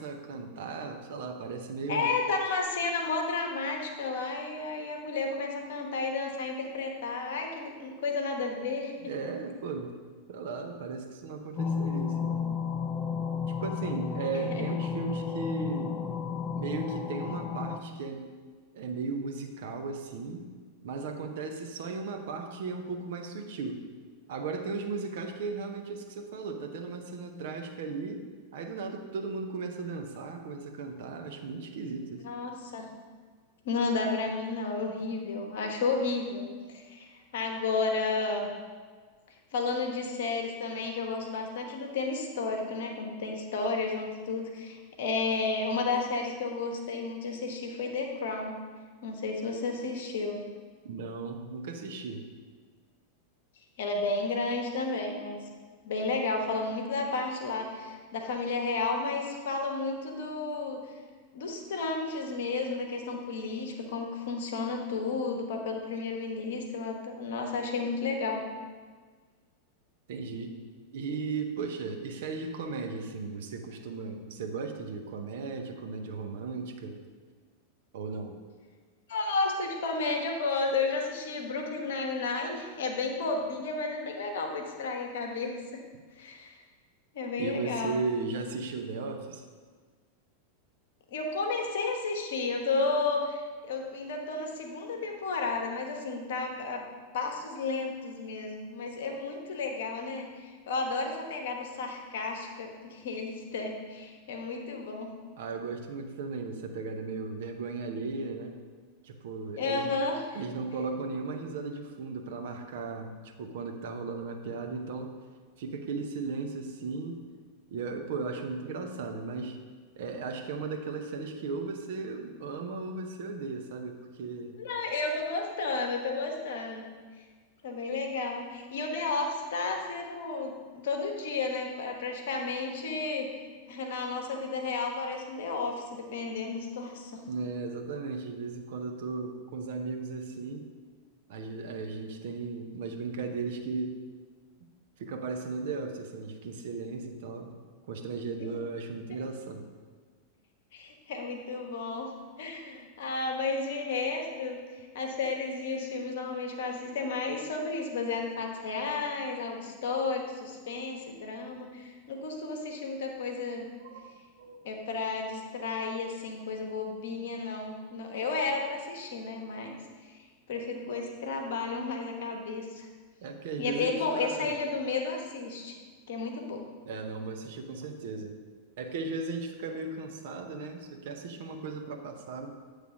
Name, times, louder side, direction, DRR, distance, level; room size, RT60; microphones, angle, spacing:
voice 1, 0.0-2.1 9.0-9.9 10.3-12.5 13.6-16.0 16.5-18.3 18.7-20.5 20.8-23.8 24.3-28.3 28.5-32.3 50.8-52.2 70.1-70.5 70.9-77.0 77.9-78.3 87.4-89.4 105.4-108.6 109.0-109.9 110.3-115.1 115.6-117.2 117.7-119.6 120.0-124.6 137.3-140.6 141.3-144.0 145.0-147.6 147.9-149.6 163.8-164.7 173.2-174.5 176.8-178.4 178.8-182.5, right 4 dB, 55° right, 5 dB, 0.7 m, -36 dB
voice 2, 1.9-9.1 14.5-14.6 32.2-32.9 33.6-38.5 39.5-48.6 49.0-50.4 53.8-55.4 55.8-60.8 61.3-68.5 79.1-85.8 86.2-86.5 87.1-88.0 91.1-96.9 97.1-105.1 109.6-110.2 124.6-126.9 127.6-133.3 133.7-137.2 148.5-148.6 150.7-152.1 152.4-154.6 154.9-163.7 164.6-169.8 170.5-172.9 173.6-175.7 176.1-176.6, left 3 dB, 60° left, 3 dB, 1.0 m, -32 dB
sound 1, 11.6-17.8, left 6 dB, 25° left, 0.4 m, -32 dB
8.0 x 3.3 x 6.2 m, 1.5 s
figure-of-eight pair, 90°, 0 cm